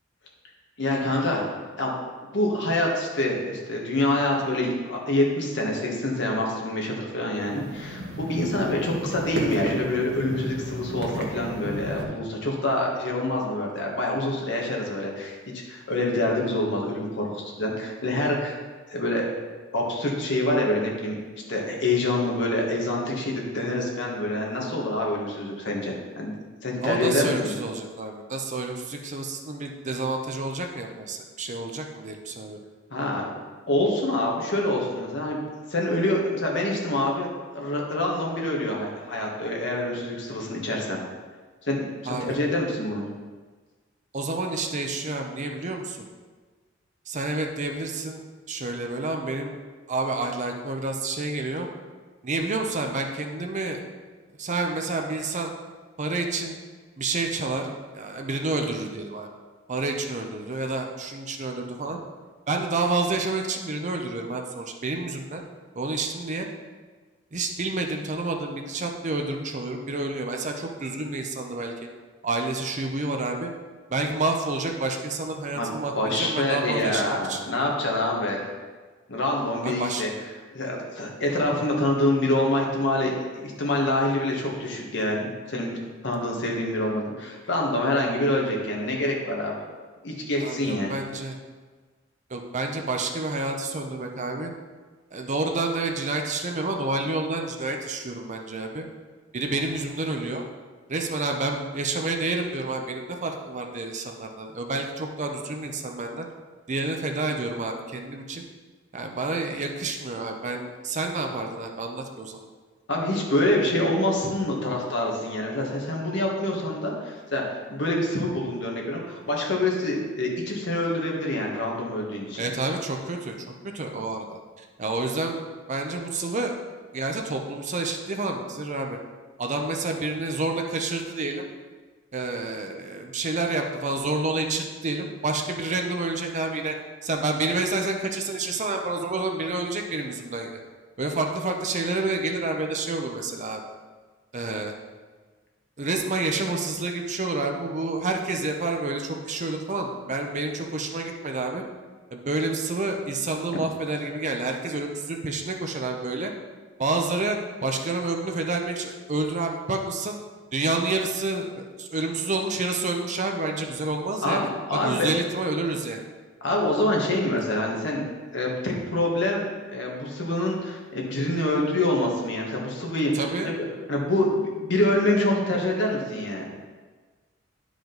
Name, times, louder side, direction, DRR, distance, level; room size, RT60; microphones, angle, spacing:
voice 1, 0.8-1.5 1.8-2.0 2.3-15.4 15.7-18.6 18.9-19.3 19.7-21.1 21.5-26.4 26.6-27.3 32.9-33.3 33.7-35.4 35.7-41.0 41.6-43.0 75.5-75.7 76.0-78.5 79.1-80.1 80.5-85.8 86.0-89.5 90.0-90.9 112.9-122.5 164.2-165.1 166.4-173.1 173.4-173.5 173.9-176.5, left 1 dB, 65° left, -1 dB, 1.6 m, -26 dB
sound 1, 7.4-12.0, equal, 60° right, 1.4 m, -34 dB
voice 2, 26.8-32.6 42.1-42.4 44.1-46.0 47.1-48.2 48.5-49.6 49.9-51.7 52.2-53.8 54.4-55.5 56.0-56.6 57.0-59.3 59.7-62.0 62.5-65.4 65.7-66.5 67.3-71.9 72.2-73.5 73.9-77.4 79.6-80.0 90.4-91.4 92.3-94.5 95.1-98.8 99.3-100.4 100.9-106.3 106.7-108.4 108.9-112.4 114.2-114.3 122.4-123.3 123.7-125.4 125.7-126.5 126.9-129.0 129.4-131.5 132.1-136.7 137.0-140.6 141.0-143.6 144.3-144.7 145.8-151.6 152.1-156.3 156.8-160.2 160.5-166.0 173.1-173.5, right 2 dB, 40° right, 3 dB, 0.8 m, -29 dB
10.5 x 5.0 x 4.0 m, 1.4 s
head